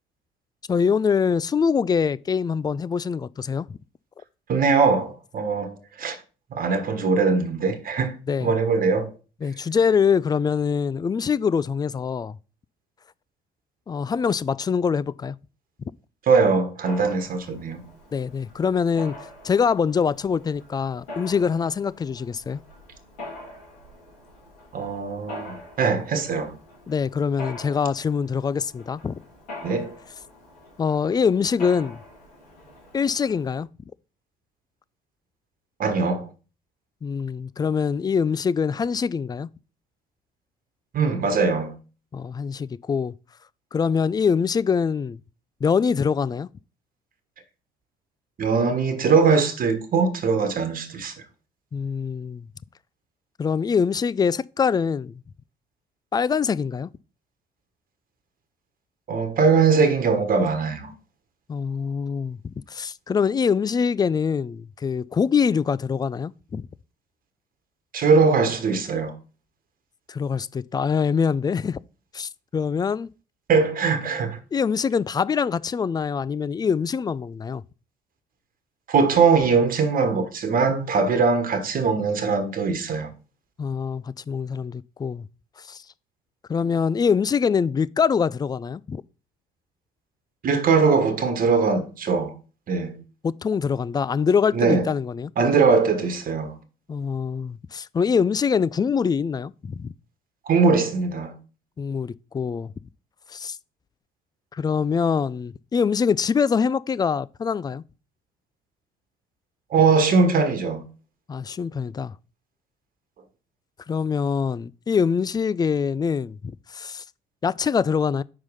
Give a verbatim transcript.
저희 오늘 스무고개 게임 한번 해보시는 거 어떠세요? 좋네요. 어, 안 해본 지 오래됐는데. 네. 한번 해볼래요? 네, 주제를 그러면은 음식으로 정해서 어, 한 명씩 맞추는 걸로 해볼까요? 좋아요. 간단해서 좋네요. 네, 네. 그러면은 제가 먼저 맞춰볼 테니까 음식을 하나 생각해 주시겠어요? 어, 네, 했어요. 네, 그러면은 제가 질문 들어가겠습니다. 네. 어, 이 음식은 일식인가요? 아니요. 음, 그러면 이 음식은 한식인가요? 음, 맞아요. 어, 한식이고, 그러면 이 음식은 면이 들어가나요? 면이 들어갈 수도 있고, 들어가지 않을 수도 있어요. 음, 그럼 이 음식의 색깔은 빨간색인가요? 어, 빨간색인 경우가 많아요. 어, 그러면 이 음식에는 그 고기류가 들어가나요? 들어갈 수도 있어요. 들어갈 수도 있다. 아, 애매한데. 그러면 이 음식은 밥이랑 같이 먹나요? 아니면 이 음식만 먹나요? 보통 이 음식만 먹지만 밥이랑 같이 먹는 사람도 있어요. 어, 같이 먹는 사람도 있고. 그러면 이 음식에는 밀가루가 들어가나요? 밀가루가 보통 들어가죠. 네. 보통 들어간다. 안 들어갈 때도 네. 있다는 거네요. 안 들어갈 때도 있어요. 어, 그럼 이 음식에는 국물이 있나요? 국물 있습니다. 국물 있고. 그러면 이 음식은 집에서 해 먹기가 편한가요? 어, 쉬운 편이죠. 아, 쉬운 편이다. 그러면 이 음식에는 야채가 들어가나요?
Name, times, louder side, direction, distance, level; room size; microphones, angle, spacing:
voice 1, 0.7-3.8 8.3-8.5 9.4-12.4 13.9-15.4 18.1-22.6 26.9-29.2 30.8-32.0 32.9-33.7 37.0-39.5 42.1-43.1 43.7-45.2 45.6-46.5 51.7-52.5 53.4-55.2 56.1-56.9 61.5-66.7 70.1-71.8 72.1-73.1 74.5-77.6 83.6-85.3 85.6-85.8 86.5-89.0 93.2-95.3 96.9-99.9 101.8-102.7 103.3-103.6 104.5-107.8 111.3-112.1 113.9-117.0 117.4-118.2, left 6 dB, 20° left, 0.3 m, -24 dB
voice 2, 4.5-6.2 6.5-8.1 8.4-9.1 16.3-17.8 24.7-26.5 29.6-30.0 35.8-36.3 40.9-41.8 48.4-51.1 59.1-60.9 67.9-69.1 73.5-74.4 78.9-83.1 90.4-92.3 92.7-93.0 94.5-94.9 95.4-96.5 100.5-101.3 109.7-110.8, right 5 dB, 45° right, 1.3 m, -21 dB
Mechanisms, 16.8-33.6, left 2 dB, 85° left, 3.3 m, -44 dB
5.6 x 4.8 x 5.4 m
hypercardioid pair, 55°, 19 cm